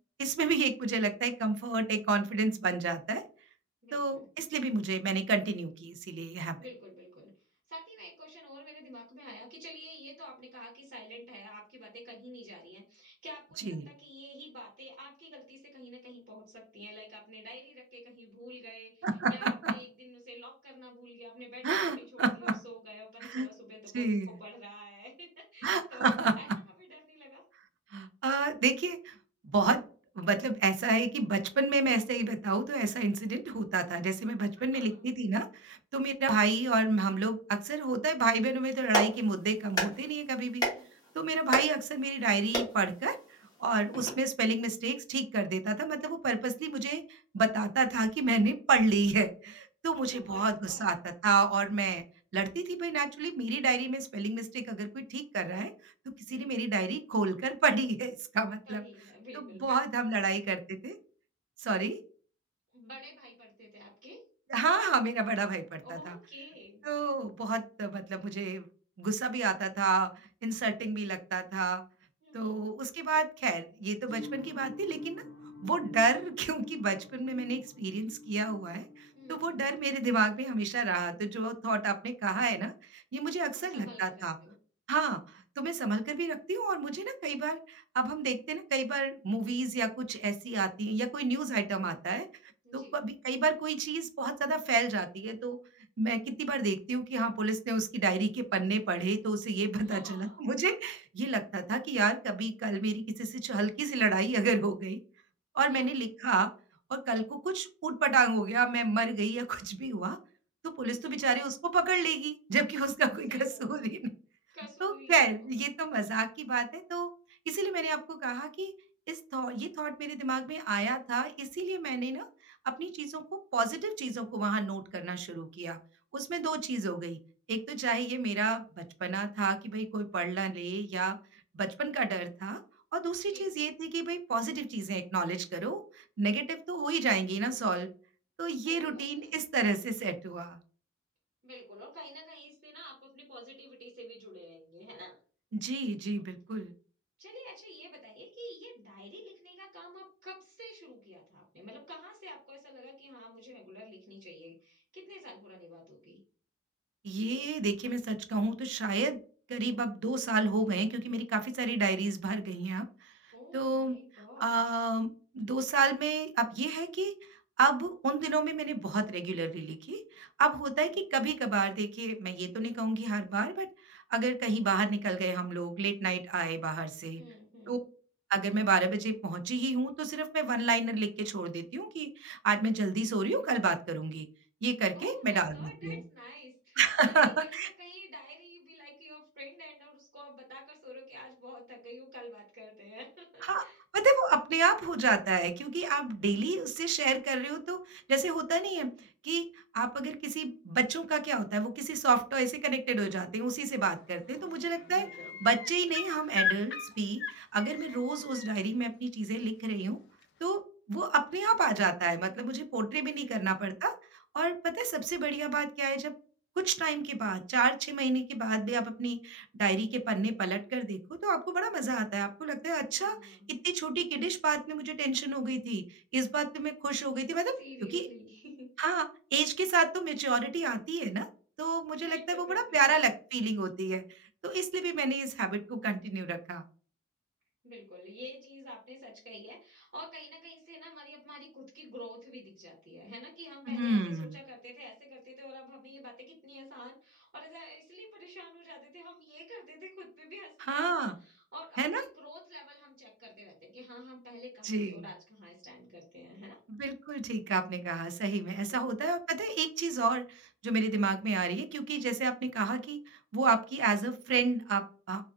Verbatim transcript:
इसमें भी एक मुझे लगता है कम्फर्ट, एक कॉन्फिडेंस बन जाता है। बिल्कुल। तो इसलिए भी मुझे मैंने कंटिन्यू की इसीलिए ये हैबिट। बिल्कुल, बिल्कुल। साथ ही ना एक क्वेश्चन और मेरे दिमाग में आया कि चलिए ये तो आपने कहा कि साइलेंट है, आपकी बातें कहीं नहीं जा रही हैं। क्या आपको नहीं जी। लगता कि ये ही बातें आपकी गलती से कहीं न कहीं पहुँच सकती हैं? लाइक आपने डायरी रख के कहीं भूल गए या आपने एक दिन उसे लॉक करना भूल गए, आपने बेड पे चाबी छोड़ दी और सो गए और पता चला सुबह तो कोई उसको जी। पढ़ रहा है। तो ऐसा कभी डर नहीं लगा? अ, देखिए बहुत मतलब ऐसा है कि बचपन में मैं ऐसे ही बताऊँ तो ऐसा इंसिडेंट होता था। जैसे मैं बचपन में हाँ, लिखती थी ना, तो मेरा भाई और हम लोग अक्सर होता है भाई-बहनों में तो लड़ाई के मुद्दे कम होते नहीं है कभी भी। तो मेरा भाई अक्सर मेरी डायरी पढ़कर और उसमें स्पेलिंग मिस्टेक्स ठीक कर देता था। मतलब वो पर्पसली मुझे बताता था कि मैंने पढ़ ली है। तो मुझे अरे बहुत गुस्सा वाह! आता था और मैं लड़ती थी भई नेचुरली मेरी डायरी में स्पेलिंग मिस्टेक अगर कोई ठीक कर रहा है, तो किसी ने मेरी डायरी खोलकर पढ़ी है इसका मतलब। पढ़ी है, तो बिल्कुल। बट बहुत हम लड़ाई करते थे। सॉरी? बड़े भाई पढ़ते थे आपके? हाँ, हाँ, मेरा बड़ा भाई पढ़ता था। ओके। तो बहुत मतलब मुझे गुस्सा भी आता था, इंसल्टिंग भी लगता था। हुँ, तो हुँ। उसके बाद ख़ैर ये तो बचपन की बात थी लेकिन ना वो डर क्योंकि बचपन में मैंने एक्सपीरियंस किया हुआ है, तो वो हुँ। डर मेरे दिमाग में हमेशा रहा। तो जो थॉट आपने कहा है ना, ये मुझे आप अक्सर सँभाल लगता के था। रखते हो। हाँ, तो मैं सँभल कर भी रखती हूँ और मुझे ना कई बार अब हम देखते हैं ना कई बार मूवीज़ या कुछ ऐसी आती है या कोई न्यूज़ आइटम आता है, तो जी। कभी कई बार कोई चीज़ बहुत ज़्यादा फैल जाती है, तो मैं कितनी बार देखती हूँ कि हाँ, पुलिस ने उसकी डायरी के पन्ने पढ़े तो उसे ये पता चला। हाँ, मुझे ये लगता था कि यार कभी कल मेरी किसी से च हल्की-सी लड़ाई अगर हो गई और मैंने हाँ। लिखा और कल को कुछ ऊट-पटांग हो गया, मैं मर गई या कुछ भी हुआ, तो पुलिस तो बेचारे उसको पकड़ लेगी, जबकि उसका कोई सही बात कसूर है। ही नहीं। तो कसूर ही नहीं ख़ैर था। ये तो मज़ाक की बात है, तो इसीलिए मैंने आपको कहा कि इस थॉ ये थॉट मेरे दिमाग में आया था, इसीलिए मैंने ना अपनी चीज़ों को पॉज़िटिव चीज़ों को वहाँ नोट करना शुरू किया। उसमें दो चीज़ हो गई, एक तो चाहे ये मेरा बचपना था कि भई कोई पढ़ ना ले या बचपन का डर था और दूसरी जी। चीज़ ये थी कि भई पॉज़िटिव चीज़ें एक्नॉलेज करो, नेगेटिव तो हो ही जाएँगी ना सॉल्व। तो ये सही बात रूटीन है। इस तरह से सेट हुआ। बिल्कुल और कहीं न कहीं इससे ना आप अपनी पॉज़िटिविटी से भी जुड़े रहेंगे, है ना? जी, जी, बिल्कुल। चलिए अच्छा ये बताइए कि ये डायरी लिखने का काम आप कब से शुरू किया था आपने? मतलब कहाँ से आपको ऐसा लगा कि हाँ, मुझे रेगुलर लिखनी चाहिए? कितने साल पुरानी बात होगी? ये देखिए मैं सच कहूँ तो शायद करीब अब दो साल हो गए हैं क्योंकि मेरी काफ़ी सारी डायरीज़ भर गई हैं अब। ओह तो माय गॉड! अ, दो साल में अब ये है कि अब उन दिनों में मैंने बहुत रेगुलरली लिखी। अब होता है कि कभी-कभार देखिए मैं ये तो नहीं कहूँगी हर बार बट अगर कहीं बाहर निकल गए हम लोग, लेट नाइट आए बाहर से, हुँ, तो हुँ। अगर मैं बारह बजे पहुँची ही हूँ तो सिर्फ़ मैं वन लाइनर लिख के छोड़ देती हूँ कि आज मैं जल्दी सो रही हूँ, कल बात करूँगी। ये करके ओह मैं माय डाल गॉड देती हूँ। दैट्स नाइस मतलब कहीं न कहीं diary be like your friend and और उसको आप बताकर सो रहे हो कि आज बहुत थक गई हूँ, कल बात करते हैं। हाँ, मतलब वो अपने आप हो जाता है क्योंकि आप डेली उससे शेयर कर रहे हो तो जैसे होता नहीं है कि आप अगर किसी बच्चों का क्या होता है वो किसी सॉफ्ट टॉय से कनेक्टेड हो जाते हैं, उसी से बात करते हैं। तो मुझे लगता है बिल्कुल। बच्चे ही नहीं हम एडल्ट्स भी अगर मैं रोज़ उस डायरी में अपनी चीज़ें लिख रही हूँ, तो वो अपने आप आ जाता है मतलब मुझे पोर्ट्रे भी नहीं करना पड़ता और पता है सबसे बढ़िया बात क्या है जब कुछ टाइम के बाद चार छह महीने के बाद भी आप अपनी डायरी के पन्ने पलट कर देखो तो आपको बड़ा मज़ा आता है। आपको लगता है अच्छा हाँ, इतनी छोटी किडिश बात में मुझे टेंशन हो गई थी, इस बात पे मैं खुश हो गई थी मतलब क्योंकि सीरियसली हाँ, ऐज के साथ तो मैच्योरिटी आती है ना, तो मुझे लगता है बिल्कुल, वो बड़ा बिल्कुल। प्यारा लग फीलिंग होती है। तो इसलिए भी मैंने इस हैबिट को कंटिन्यू रखा। बिल्कुल, ये चीज़ आपने सच कही है और कहीं न कहीं से ना हमारी हमारी खुद की ग्रोथ भी दिख जाती है, है ना? कि हम पहले ऐसे हुँ। सोचा करते थे, ऐसे करते थे और अब हमें ये बातें कितनी आसान और ऐसा इसलिए परेशान हो जाते थे, हम ये करते थे, खुद पे भी हँसते हैं, है ना? हाँ, और है ना? अपनी ग्रोथ लेवल हम चेक करते रहते हैं कि हाँ, हम पहले कहाँ थे और जी। आज कहाँ स्टैंड करते हैं, है ना? बिल्कुल ठीक आपने कहा, सही में ऐसा होता है और पता है एक चीज़ और जो मेरे दिमाग में आ रही है क्योंकि जैसे आपने कहा कि वो आपकी एज़ अ फ्रेंड आप आप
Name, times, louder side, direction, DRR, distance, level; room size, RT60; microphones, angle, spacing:
voice 1, 0.2-3.2 3.9-6.6 13.7-13.8 19.0-19.7 21.6-22.5 23.3-23.5 23.9-24.3 25.6-26.3 27.9-29.1 29.5-29.8 30.2-40.6 41.1-43.2 43.6-52.0 52.3-55.7 56.3-58.8 59.3-61.0 61.6-62.0 64.5-66.1 66.8-68.7 69.0-70.1 70.4-71.8 72.3-75.2 75.6-84.3 84.9-92.3 92.7-95.6 96.0-105.0 105.5-106.5 106.9-110.2 110.8-114.1 114.8-117.1 117.5-118.7 119.1-122.2 122.6-123.2 123.5-125.8 126.1-127.2 127.5-131.2 131.5-132.6 132.9-137.9 138.4-140.6 145.5-146.7 157.0-159.2 159.5-162.9 163.5-164.0 164.4-167.1 167.6-177.2 177.7-177.8 178.3-184.3 184.6-186.0 186.8-187.7 193.5-193.6 193.9-198.9 199.2-199.4 199.7-205.0 205.4-210.0 210.4-210.6 210.9-213.9 214.3-216.1 216.6-227.5 227.9-228.1 228.8-229.1 229.3-231.3 231.6-234.0 234.4-236.6 243.7-244.3 250.7-251.1 251.8-252.0 254.6-255.0 256.8-265.2, right 4 dB, 70° right, 9 dB, 0.3 m, -30 dB
voice 2, 3.8-4.3 6.6-19.0 19.3-26.1 26.4-26.5 26.8-27.4 34.7-35.1 40.7-40.8 50.0-50.9 56.3-56.6 58.7-59.7 60.2-60.6 62.7-64.2 65.8-66.8 72.2-72.7 79.1-79.7 83.5-84.5 92.6-93.0 99.8-100.4 105.6-105.9 110.8-111.3 113.3-113.8 114.5-115.7 133.2-133.4 138.6-139.4 141.4-145.2 147.2-156.2 163.3-164.8 177.2-177.8 184.9-193.8 204.2-205.3 213.1-213.5 223.0-223.5 227.2-228.7 231.9-232.9 237.6-256.6 258.5-258.9, equal, 55° right, -2 dB, 0.9 m, -49 dB
Clapping, 38.6-44.1, equal, 20° left, 0.7 m, -35 dB
sound 1, 74.1-80.3, left 2 dB, 85° left, 0.7 m, -46 dB
sound 2, 203.9-204.2 204.5-208.6 210.2-210.3, left 7 dB, 60° left, 0.3 m, -36 dB
2.3 x 2.2 x 2.4 m, 0.40 s
head